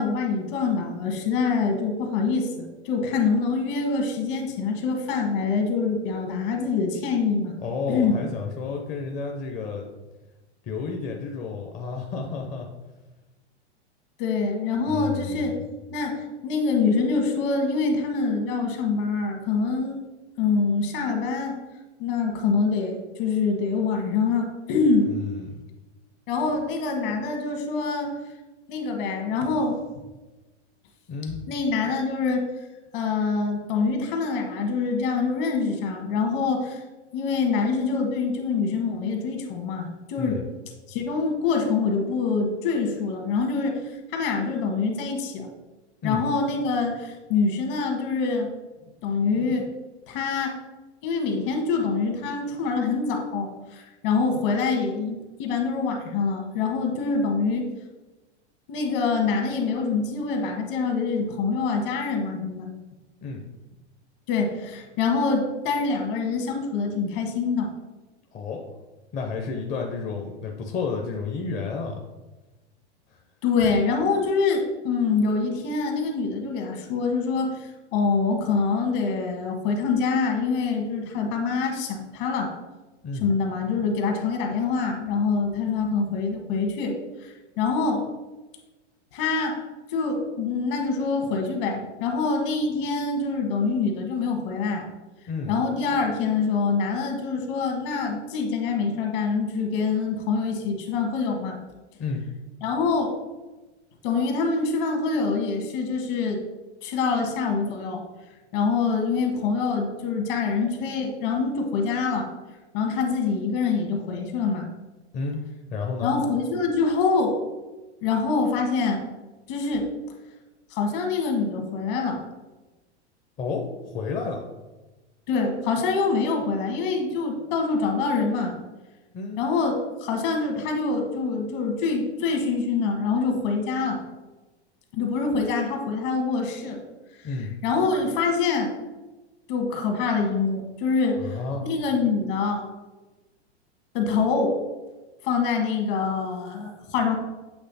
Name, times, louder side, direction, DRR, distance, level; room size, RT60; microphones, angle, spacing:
voice 1, 0.0-7.5 7.9-8.1 14.2-15.5 15.9-20.0 20.4-21.6 22.0-25.1 26.3-28.1 28.7-29.8 31.5-32.4 32.9-36.8 37.1-40.4 40.9-45.5 46.0-48.5 49.0-49.7 50.1-50.6 51.0-57.7 58.7-62.7 64.3-67.7 73.4-82.5 83.2-88.0 89.1-89.6 89.9-94.9 95.5-101.6 102.6-103.1 104.0-106.4 106.8-108.0 108.5-112.3 112.7-114.7 116.0-117.4 118.0-119.0 119.5-119.9 120.7-122.2 125.3-128.6 129.4-129.7 130.0-134.0 134.9-136.8 137.6-138.7 139.5-142.6 143.9-144.6 145.2-147.2, left 4 dB, 55° left, 3 dB, 1.4 m, -25 dB
voice 2, 7.6-9.9 10.7-12.7 14.9-15.7 25.1-25.5 31.1-31.4 40.2-40.5 46.0-46.2 63.2-63.4 68.3-68.6 69.1-72.0 73.1-73.2 83.0-83.3 95.3-95.6 102.0-102.2 115.1-115.4 115.7-116.1 123.4-124.4 129.1-129.4 137.2-137.5 141.2-141.6, left 4 dB, 25° left, 1 dB, 0.6 m, -31 dB
8.0 x 3.2 x 4.1 m, 1.1 s
hypercardioid pair, 130°, 34 cm